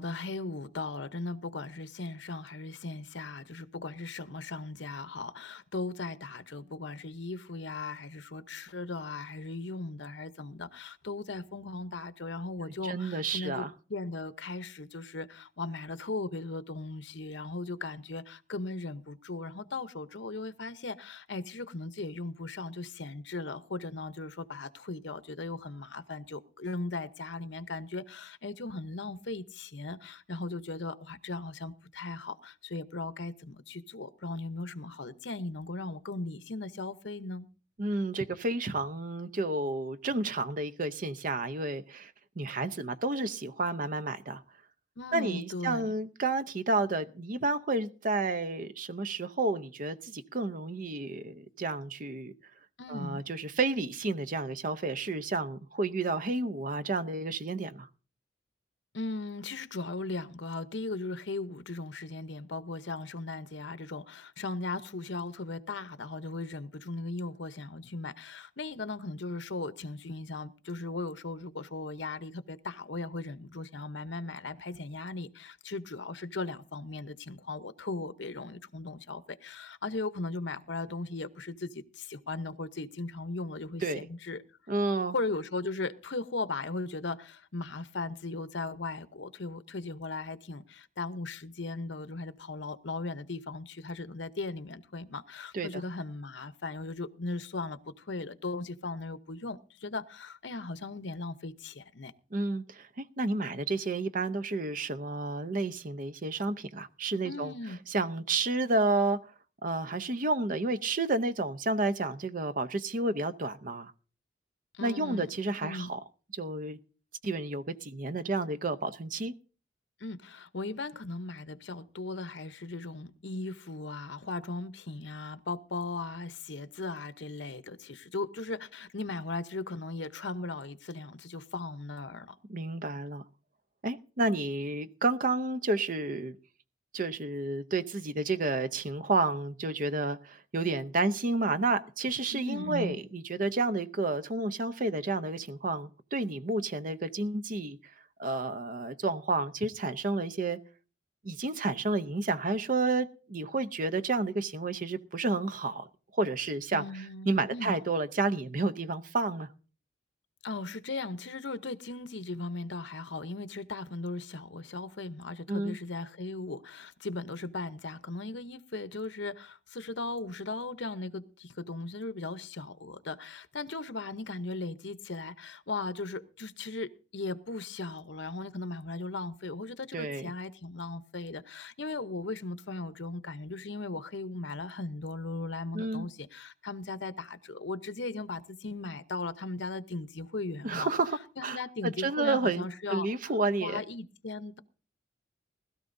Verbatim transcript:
的黑五到了，真的不管是线上还是线下，就是不管是什么商家哈，都在打折，不管是衣服呀，还是说吃的啊，还是用的，还是怎么的，都在疯狂打折。然后我就真的现在就是啊。变得开始就是哇，买了特别多的东西，然后就感觉根本忍不住，然后到手之后就会发现，哎，其实可能自己也用不上，就闲置了，或者呢，就是说把它退掉，觉得又很麻烦，就扔在家里面，感觉哎就很浪费钱，然后就觉得哇，这样好像不太好，所以也不知道该怎么去做，不知道你有没有什么好的建议，能够让我更理性的消费呢？嗯，这个非常就正常的一个现象啊，因为女孩子嘛，都是喜欢买买买的。那嗯，你像对。刚刚提到的，你一般会在什么时候，你觉得自己更容易这样去，呃，嗯。就是非理性的这样一个消费，是像会遇到黑五啊这样的一个时间点吗？嗯，其实主要有两个啊。第一个就是黑五这种时间点，包括像圣诞节啊这种商家促销特别大的哈，就会忍不住那个诱惑想要去买。另一个呢，可能就是受我情绪影响，就是我有时候如果说我压力特别大，我也会忍不住想要买买买来排遣压力。其实主要是这两方面的情况，我特别容易冲动消费，而且有可能就买回来的东西也不是自己喜欢的，或者自己经常用的，就会对，闲置。嗯。或者有时候就是退货吧，也会觉得麻烦，自己又在外国，退货退起回来还挺耽误时间的，就还得跑老老远的地方去，他只能在店里面退嘛，对的。就觉得很麻烦，然后就就那就算了，不退了，东西放那又不用，就觉得，哎呀，好像有点浪费钱呢。嗯，哎，那你买的这些一般都是什么类型的一些商品啊？是那种嗯。像吃的，呃，还是用的？因为吃的那种相对来讲，这个保质期会比较短嘛。那用的嗯，其实还嗯。好，就基本有个几年的这样的一个保存期。嗯，我一般可能买的比较多的还是这种衣服啊、化妆品啊、包包啊、鞋子啊这类的，其实就就是你买回来，其实可能也穿不了一次两次就放那儿了。明白了。哎，那你刚刚就是就是对自己的这个情况就觉得有点担心嘛，那其实是因嗯嗯。为你觉得这样的一个冲动消费的这样的一个情况，对你目前的一个经济，呃，状况其实产生了一些已经产生了影响，还是说你会觉得这样的一个行为其实不是很好，或者是像你买的太嗯嗯。多了，家里也没有地方放呢？哦，是这样，其实就是对经济这方面倒还好，因为其实大部分都是小额消费嘛，而且特别嗯。是在黑五，基本都是半价，可能一个衣服也就是四十刀、五十刀这样的一个一个东西，就是比较小额的。但就是吧，你感觉累积起来，哇，就是就是其实也不小了，然后你可能买回来就浪费，我会觉得这个钱对。还挺浪费的。因为我为什么突然有这种感觉，就是因为我黑五买了很多 Lululemon 的东嗯。西，他们家在打折，我直接已经把自己买到了他们家的顶级会员了。因为他们家顶级那真会员好的很像是要很离谱啊你。花一千的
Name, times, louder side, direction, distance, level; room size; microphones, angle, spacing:
voice 1, 0.0-37.5 45.0-45.9 52.8-53.2 58.9-84.4 85.1-102.1 107.2-107.8 114.7-115.3 115.6-115.9 120.0-132.4 142.3-143.0 156.7-157.8 160.4-190.9 191.4-193.1 193.6-194.6, left 3 dB, 70° left, 0.8 m, -38 dB
voice 2, 12.8-13.7 37.8-44.4 45.1-52.3 52.9-57.9 83.8-84.0 84.7-85.1 95.5-95.8 102.3-109.2 109.6-113.9 114.8-116.0 116.3-116.8 117.2-119.3 132.5-133.2 133.8-136.4 136.9-147.8 148.2-150.6 151.2-155.9 156.1-156.8 157.3-159.5 165.5-165.8 179.9-180.3 185.7-186.1 190.6-193.8, right 2 dB, 45° right, 0.7 m, -31 dB
20.0 x 13.0 x 2.6 m
head